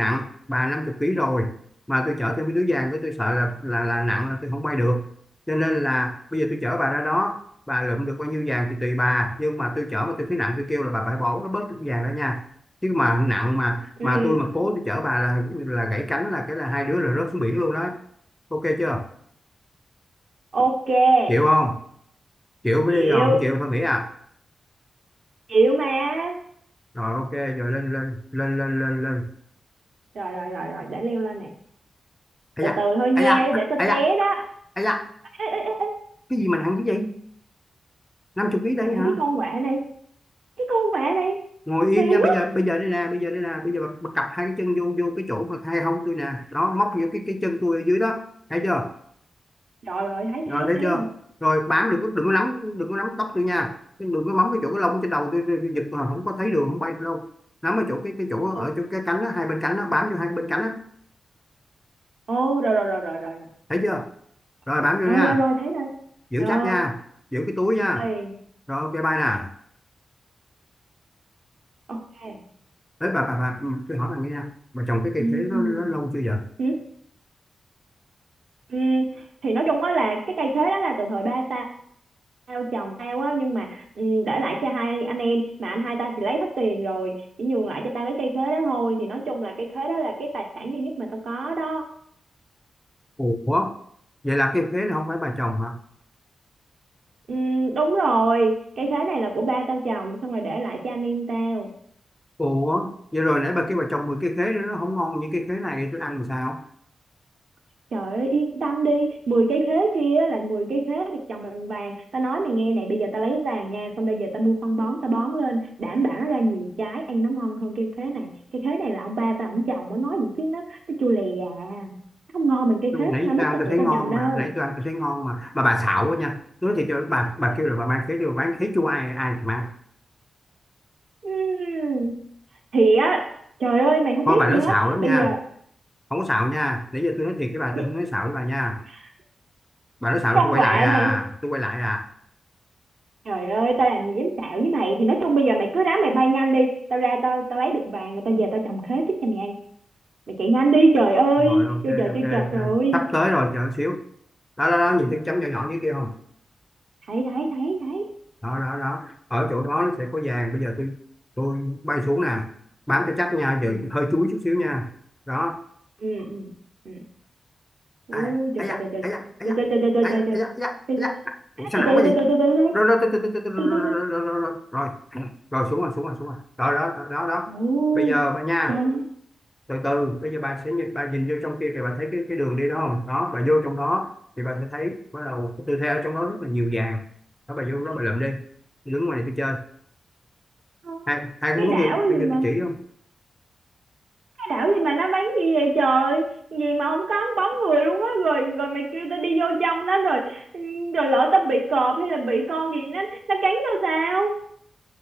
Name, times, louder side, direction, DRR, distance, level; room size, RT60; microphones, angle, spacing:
voice 1, 0.0-1.5 1.9-5.1 5.5-7.4 7.7-12.4 12.8-18.0 18.5-19.1 21.3-21.8 22.6-24.1 26.9-29.3 32.6-32.8 33.2-34.0 34.8-35.1 36.3-37.1 38.4-39.2 41.7-48.2 48.5-48.9 50.5-51.1 51.4-57.3 57.6-60.8 63.7-64.1 64.7-65.4 66.3-67.0 67.3-68.1 68.7-69.5 73.0-76.5 93.2-93.8 94.2-95.8 102.4-106.6 122.9-129.8 134.3-135.3 136.1-138.8 140.0-142.1 151.5-154.0 154.6-156.1 158.4-161.0 161.4-162.5 162.9-164.9 165.3-165.6 168.1-169.6 170.0-171.2 171.6-172.2 172.7-177.5 177.9-178.8 179.7-184.1 184.4-187.0 187.5-188.4 188.9-189.6 191.1-192.8, left 1 dB, 10° left, 6 dB, 0.4 m, -24 dB
voice 2, 14.0-14.4 20.5-21.3 22.9-23.4 25.5-26.3 30.1-31.5 32.6-34.4 35.4-35.9 38.8-39.8 40.6-41.4 42.0-42.4 49.8-51.0 58.6-58.7 62.3-63.5 65.1-65.9 66.4-66.7 68.0-68.3 71.9-72.4 75.2-76.0 76.6-76.7 78.7-79.0 79.4-81.7 82.5-91.8 97.3-101.7 107.9-121.9 122.3-124.5 131.2-132.2 132.7-133.2 133.6-134.7 135.0-135.4 137.7-137.9 140.3-141.1 143.2-149.5 150.3-153.0 157.1-158.1 163.6-163.8 166.0-166.5 166.8-167.0 168.1-169.1 169.4-170.4 170.9-171.1 171.6-172.8 173.6-173.9 177.5-178.2 178.7-179.0 190.8-191.1 191.6-192.5 194.4-196.2 196.5-204.3, right 3 dB, 60° right, 3 dB, 1.0 m, -23 dB
6.7 x 3.1 x 5.6 m, 0.65 s
wide cardioid pair, 170°, 0 cm